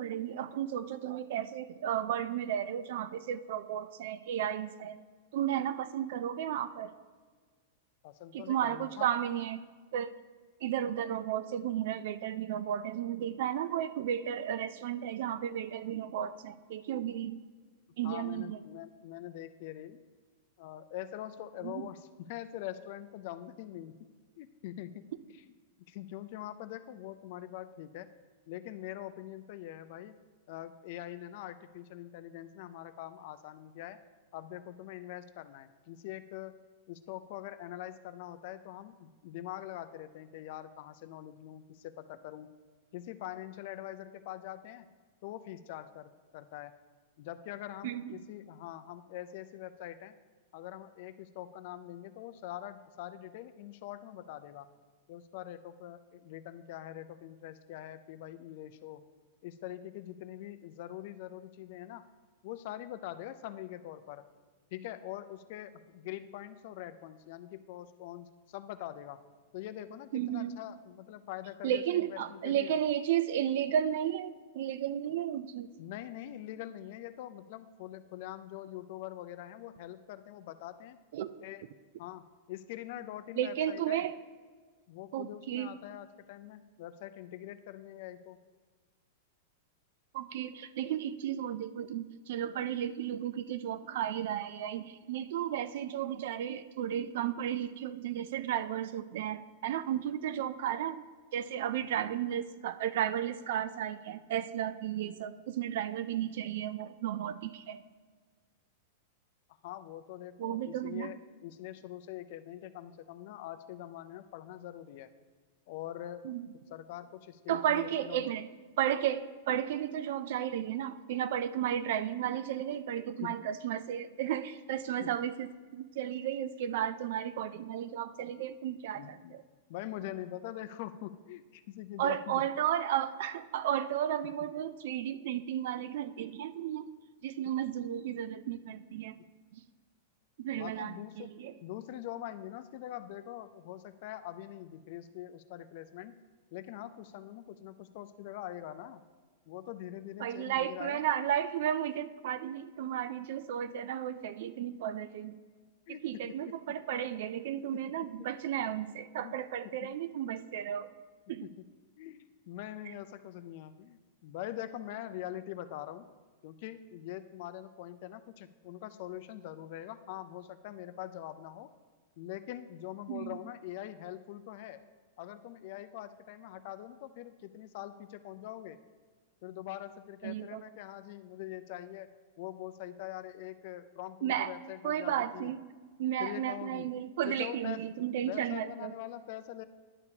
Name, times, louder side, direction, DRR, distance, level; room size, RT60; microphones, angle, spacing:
voice 1, 0.0-5.0 5.3-6.9 8.3-9.6 9.9-10.1 10.6-17.4 18.0-18.6 21.6-21.9 47.8-48.1 70.1-70.5 71.6-75.7 81.1-81.3 83.4-84.1 85.1-85.7 90.1-101.1 101.3-107.8 110.4-111.1 116.2-116.5 117.5-118.5 118.8-125.5 125.7-129.4 132.0-136.9 137.2-139.2 139.5-139.6 140.4-141.5 150.2-155.4 155.9-160.9 161.3-161.5 173.1-173.4 180.2-180.6 184.2-184.5 184.8-185.7 186.0-188.9, right 10 dB, 60° right, 14 dB, 0.4 m, -33 dB
voice 2, 8.0-9.1 18.0-20.0 20.6-23.9 24.4-25.0 25.9-28.1 28.5-30.1 30.5-34.0 34.3-36.5 36.9-42.5 42.9-44.9 45.2-46.7 47.2-50.1 50.5-54.7 55.1-59.0 59.4-62.0 62.4-64.2 64.7-69.2 69.5-72.7 75.8-81.0 81.4-81.6 82.0-84.1 84.9-88.4 109.6-115.1 115.7-116.2 116.7-118.3 122.7-122.8 123.2-123.4 125.0-125.1 128.9-129.3 129.7-132.4 140.6-141.3 141.6-146.1 146.5-149.0 149.5-151.0 155.9-156.2 157.7-157.8 158.2-158.3 159.2-159.4 159.8-159.9 161.4-161.7 162.0-166.1 166.4-171.7 172.2-174.8 175.2-178.8 179.4-182.1 182.4-185.5 186.2-186.9 187.2-187.8 188.2-189.6, left 13 dB, 50° left, 12 dB, 0.4 m, -43 dB
10.5 x 6.9 x 2.8 m, 1.5 s
supercardioid pair, 155°, 0 cm